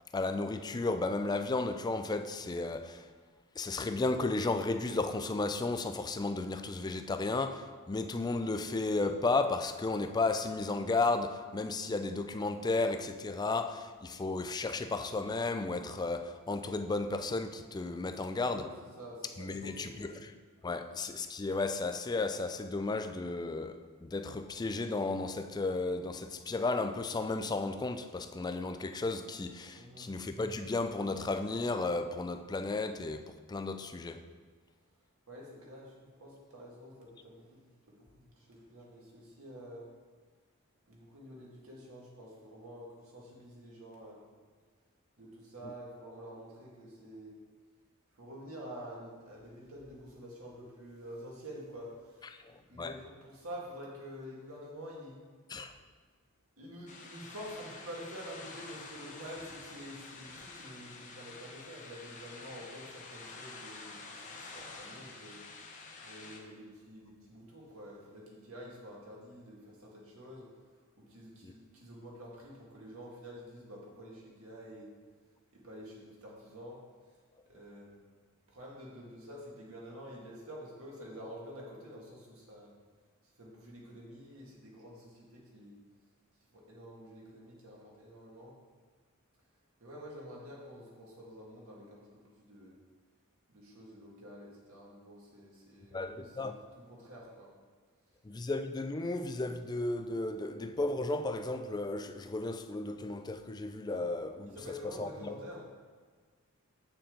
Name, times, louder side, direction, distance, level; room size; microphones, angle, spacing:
voice 1, 0.1-3.1 3.6-18.7 19.4-20.3 20.6-34.2 45.6-45.7 52.4-53.0 55.5-55.7 71.4-71.5 95.9-96.5 98.2-104.6 104.8-105.3, left 3 dB, 20° left, 0.3 m, -34 dB
voice 2, 18.4-18.7 19.0-20.1 29.8-30.1 35.3-37.6 37.9-39.9 40.9-44.2 45.2-47.3 48.2-55.2 56.6-65.4 66.0-70.5 71.1-74.9 75.5-76.8 77.5-78.1 78.5-82.7 83.4-85.7 86.5-88.5 89.8-92.8 93.5-97.5 104.5-105.6, equal, 70° right, 1.9 m, -48 dB
sound 1, 56.9-66.4, left 3 dB, 35° left, 0.9 m, -48 dB
7.1 x 6.8 x 3.8 m
head